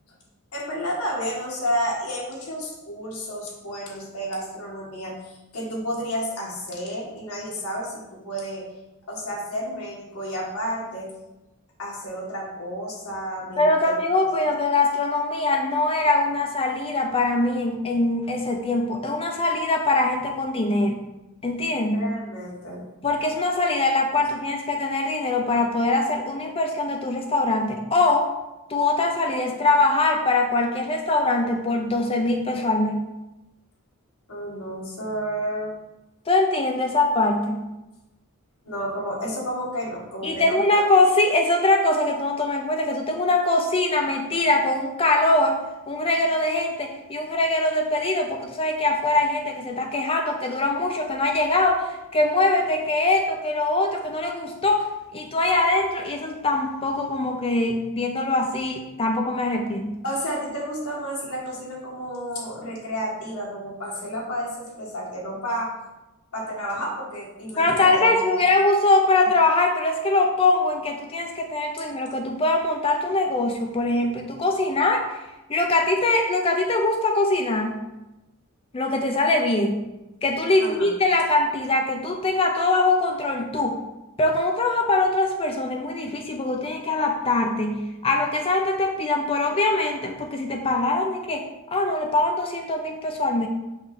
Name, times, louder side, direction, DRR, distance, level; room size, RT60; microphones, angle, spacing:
voice 1, 0.5-8.7 9.1-11.1 11.8-14.0 21.9-22.9 34.3-35.7 38.6-40.6 60.0-65.7 66.3-68.1 80.6-80.9, equal, 85° left, -3 dB, 1.7 m, -31 dB
voice 2, 13.6-21.0 21.4-22.1 23.0-28.3 28.7-33.0 36.3-37.6 40.2-45.6 45.9-60.0 67.6-75.0 75.5-77.8 78.7-79.9 80.2-83.8 84.2-93.5, left 2 dB, 25° left, 3 dB, 0.5 m, -22 dB
5.9 x 3.1 x 5.7 m, 1.0 s
head